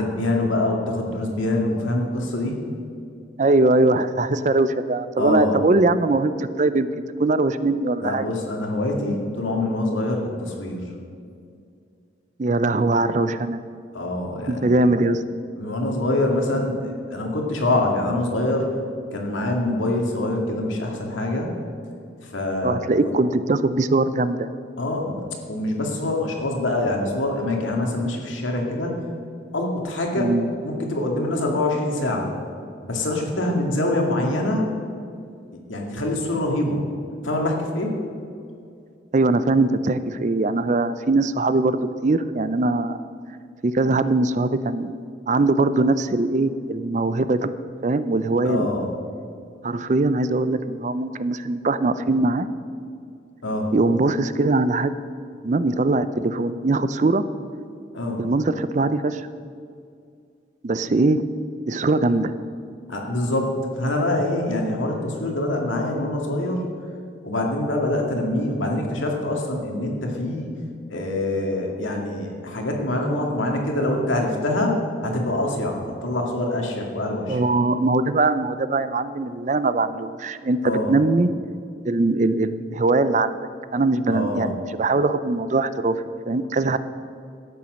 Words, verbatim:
بيانو بقى وبتاخد دروس بيانو، فاهم القصه دي؟ ايوه ايوه حاسسها روشه فعلا. طب انا طب اه. قول لي يا عم موهبتك، طيب يمكن تكون اروش مني ولا لا حاجه. بص، انا هوايتي طول عمري وانا صغير التصوير. يا لهوي على الروشنه. اه انت يعني جامد يا اسطى. من وانا صغير مثلا، انا ما كنتش اعرف يعني. انا صغير كان معايا موبايل صغير كده مش احسن حاجه. ف اه هتلاقيك كنت بتاخد بيه صور جامده. اه ومش بس صور اشخاص بقى، يعني صور اماكن. يعني مثلا ماشي في الشارع كده، القط حاجه امم. ممكن تبقى قدام الناس اربعة وعشرين ساعه، بس انا شفتها من زاويه معينه يعني تخلي الصوره رهيبه. فاهم انا بحكي في ايه؟ ايوه انا فاهم انت بتحكي في ايه. يعني انا في ناس صحابي برضو كتير، يعني انا في كذا حد من صحابي كان عنده برضو نفس الايه الموهبه دي، فاهم، والهوايه دي. اه. حرفيا عايز اقول لك ان هو ممكن مثلا نبقى احنا واقفين معاه، اه. يقوم باصص كده على حاجه، تمام، يطلع التليفون ياخد صوره، اه. المنظر شكله عادي فشخ، بس ايه، الصوره جامده. ع- بالظبط. فانا بقى ايه يعني، حوار التصوير ده بدأ معايا من وانا صغير، وبعدين بقى بدأت انميه. وبعدين اكتشفت اصلا ان انت في آه يعني حاجات معينه، نقط معينه كده لو انت عرفتها هتبقى اصيع، هتطلع صور اشيك واروش. اه ما هو ده بقى ما هو ده بقى يا معلم اللي انا ما بعملوش. انت اه. بتنمي ال ال ال الهوايه اللي عندك، انا مش بنم يعني اه. مش بحاول اخد الموضوع احترافي، فاهم، كذا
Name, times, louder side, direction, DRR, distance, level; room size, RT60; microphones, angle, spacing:
voice 1, 0.0-2.6 5.2-5.6 8.0-10.9 13.9-14.7 15.6-18.7 19.1-21.6 22.2-22.8 24.8-29.0 29.5-30.3 30.6-32.3 32.8-34.7 35.7-36.8 37.2-38.0 48.4-48.9 53.4-53.7 57.9-58.2 62.9-66.6 67.2-70.5 70.9-77.4 80.6-80.9 84.1-84.5, left 1 dB, 85° left, 0 dB, 2.2 m, -25 dB
voice 2, 3.4-6.9 7.2-8.2 12.4-13.6 14.5-15.3 22.6-24.5 30.2-30.5 39.1-43.0 43.6-45.0 45.3-47.5 47.8-48.7 49.6-52.5 53.7-54.9 55.4-57.2 58.2-59.3 60.6-61.2 61.7-62.4 77.3-81.3 81.8-83.4 83.7-86.0 86.3-86.8, right 2 dB, 40° right, 13 dB, 0.4 m, -21 dB
13.0 x 8.8 x 6.3 m, 2.4 s
head